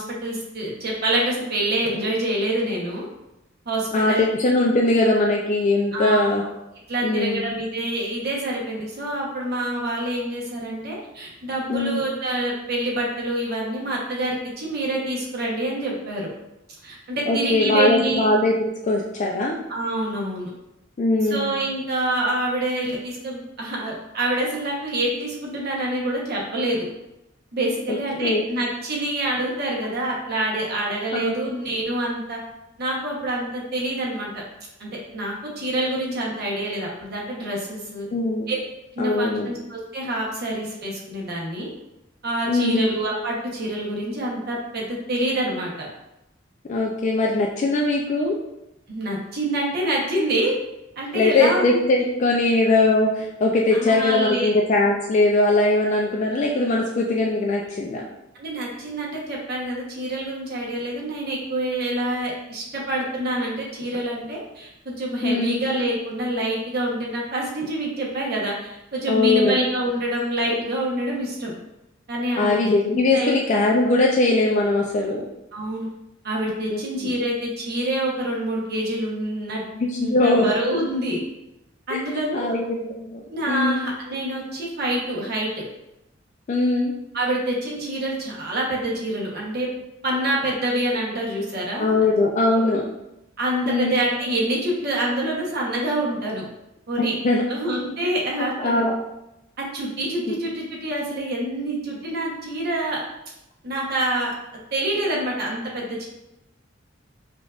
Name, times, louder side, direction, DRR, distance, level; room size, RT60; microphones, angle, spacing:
voice 1, 0.0-3.1 3.7-4.3 5.9-6.4 6.9-16.3 16.8-18.2 19.7-20.5 21.2-26.9 27.5-32.4 32.8-34.3 34.8-38.1 38.5-38.6 38.9-41.7 42.2-45.9 48.9-50.6 51.0-51.8 52.4-52.6 53.7-54.5 58.4-71.5 72.1-73.3 75.5-75.9 76.2-79.6 80.0-81.2 81.9-82.6 83.3-85.6 87.1-89.7 90.0-92.1 92.6-92.7 93.4-96.5 96.9-97.1 97.5-98.8 99.6-103.0 103.6-104.3 104.7-106.1, right 1 dB, 55° right, -3 dB, 0.9 m, -26 dB
voice 2, 3.9-6.4 7.0-7.5 11.7-12.0 17.3-19.6 21.0-21.5 28.2-28.4 31.1-31.3 38.1-38.5 39.0-39.5 42.5-42.9 46.7-48.4 51.1-58.1 65.2-65.6 69.1-69.6 72.4-75.2 76.7-76.8 79.8-80.5 81.9-82.0 82.3-83.9 86.5-86.9 91.8-92.9 93.7-94.0 97.2-97.4 98.3-98.9 100.3-100.4, left 2 dB, 40° left, -2 dB, 0.3 m, -21 dB
5.1 x 2.4 x 2.4 m, 0.89 s
head